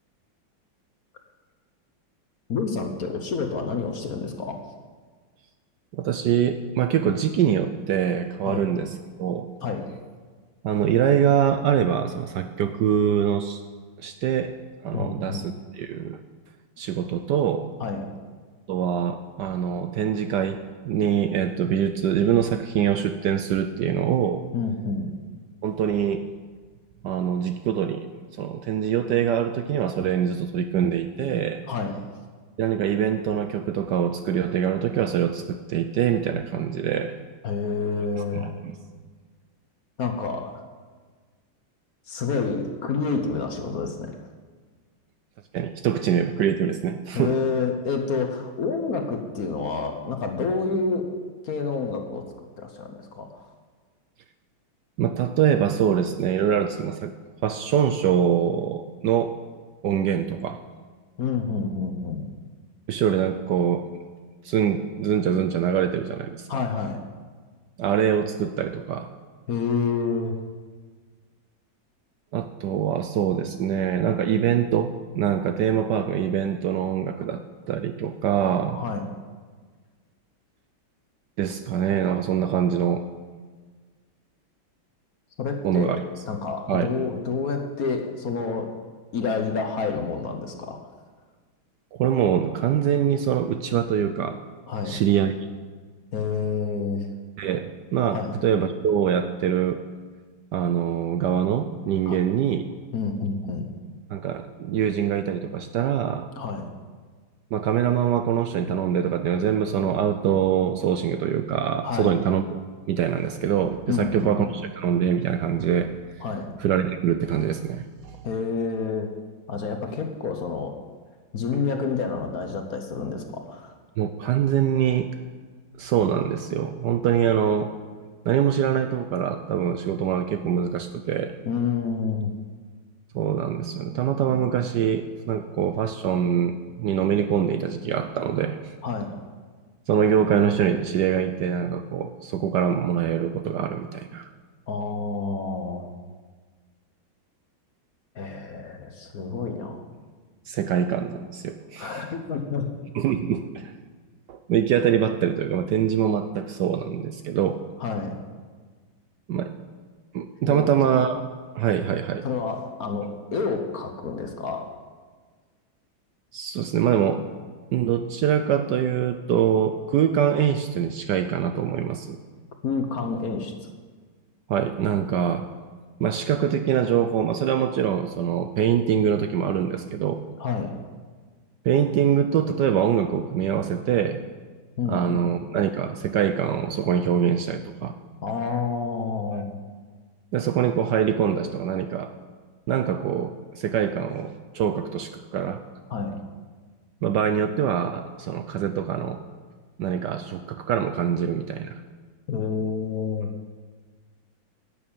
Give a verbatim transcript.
ルイさんってお仕事は何をしてるんですか？私、まあ、結構時期によって変わるんではい。すけど、はい。あの依頼があればその作曲のし、してあうんの出すっうん。ていう仕事と、はい。あとはあの展示会に、えっと、美術自分の作品を出展するっていうのうんをうん。本当にあの時期ごとにその展示予定がある時にはそれにずっと取り組んでいて、はい。何かイベントの曲とかを作る予定がある時はそれを作っていてみたいな感じでへ進めてえ。ます。なんか、すごいクリエイティブな仕事ですね。確かに一口に言えばクリエイティブですね。へえ。えっと、音楽っていうのは、なんかどういう系の音楽を作ってらっしゃるんですか？まあ、例えばそうですね、いろいろあるんですけど、まあさファッションショーの音源とか、うんうんうんうん。後ろでなんかこう、ズン、ズンチャズンチャ流れてるじゃないですはいか。はあれを作ったりとか、い。へえ。あとはそうですね、なんかイベント、なんかテーマパークのイベントの音楽だったりとか、はい。ですかね、なんかそんな感じのそれっものがありて、ます。なんか、はい。どう、どうやってその依頼が入るもんなんですか？これもう完全にその内輪というか、はい。知り合いえー、で、まあ、例はえばショーをやってる、あの、側の人い。間はに、い。うんうんうん。なんか、友人がいたりとかしたら、はまあ、カメラマンはこの人に頼んでとかっていうのは全部そのアウトソーシングというい。か、外に頼はむみたいなんですけど、い。で、作曲はこのうんうん。人に頼んでみたいな感じで、振はられてくるって感じですね。い。へえ。あ、じゃあやっぱ結構その人脈みたいなのが大事だったりするんですか？もう完全にそうなんですよ。本当にあの、何も知らないところから多分仕事もらうの結構難しくて、うーん。そうなんですよね。たまたま昔、なんかこう、ファッションにのめり込んでいた時期があったので、はその業界の人に知り合いがいて、なんかこう、そこからももらえることがあるみたいな。い。ああ。ええ、すごいな。世界観なんですよ。行き当たりばったりというか、まあ、展示も全くそうなんですけど、はまあ、い。たまたえ、その、ま、はいはいはい。それは、あの、絵を描くんですか？そうですね。まあでも、どちらかというと、空間演出に近いかなと思います。空間演出。はい。なんか、まあ視覚的な情報、まあそれはもちろん、その、ペインティングの時もあるんですけど、はい。ペインティングと例えば音楽を組み合わせて、うんうん。あの、何か世界観をそこに表現したりとか、ああ。で、そこにこう入り込んだ人が何か、なんかこう、世界観を聴覚と視覚から、はまあ、場合によっては、その風とかの何か触覚からも感じるみたいな。い。えー、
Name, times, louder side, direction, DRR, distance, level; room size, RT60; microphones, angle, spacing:
voice 1, 2.5-4.6 8.4-8.7 9.6-9.9 14.9-15.5 17.8-18.1 24.5-25.1 31.7-31.9 37.4-38.5 40.0-40.6 42.1-44.1 47.1-51.1 51.4-52.3 52.6-53.4 61.2-62.3 66.5-67.0 69.5-70.3 78.7-79.0 85.4-86.0 86.3-88.7 89.1-90.8 94.7-95.0 96.1-97.1 98.1-98.3 102.1-102.2 102.9-103.7 106.4-106.7 111.8-112.2 113.9-114.5 116.2-116.5 118.2-119.1 119.5-120.8 121.3-123.7 131.5-132.3 138.8-139.1 144.7-145.9 148.1-149.8 151.8-152.7 157.8-158.2 160.4-160.7 162.2-164.7 172.6-173.5 180.4-180.7 184.8-185.3 188.2-189.5 195.9-196.2 202.3-203.3, left 5 dB, 55° left, 5 dB, 1.2 m, -28 dB
voice 2, 5.9-9.5 10.6-13.6 14.0-14.5 14.8-16.2 16.8-17.7 18.7-24.4 25.6-26.2 27.0-28.1 28.4-31.6 32.6-37.1 38.2-38.7 45.5-47.3 55.0-57.1 57.4-59.4 59.8-60.6 62.9-63.9 64.4-66.5 67.8-69.1 72.3-78.8 81.4-83.0 85.6-86.0 86.7-86.9 91.9-94.4 94.8-95.3 97.4-99.8 100.5-102.6 104.1-106.3 107.5-112.4 112.9-116.0 116.6-118.3 124.0-125.1 125.8-127.7 128.2-131.4 133.1-138.7 139.9-144.3 150.5-152.0 152.9-153.7 154.3-157.6 159.3-159.5 160.1-161.2 161.5-162.3 166.3-167.3 167.7-172.2 174.5-175.5 176.0-180.2 181.6-184.2 184.9-188.0 190.3-192.1 192.7-195.6 197.0-199.2 199.8-201.8, right 9 dB, 75° right, 9 dB, 1.0 m, -24 dB
11.5 x 7.0 x 8.8 m, 1.5 s
omnidirectional pair, 2.2 m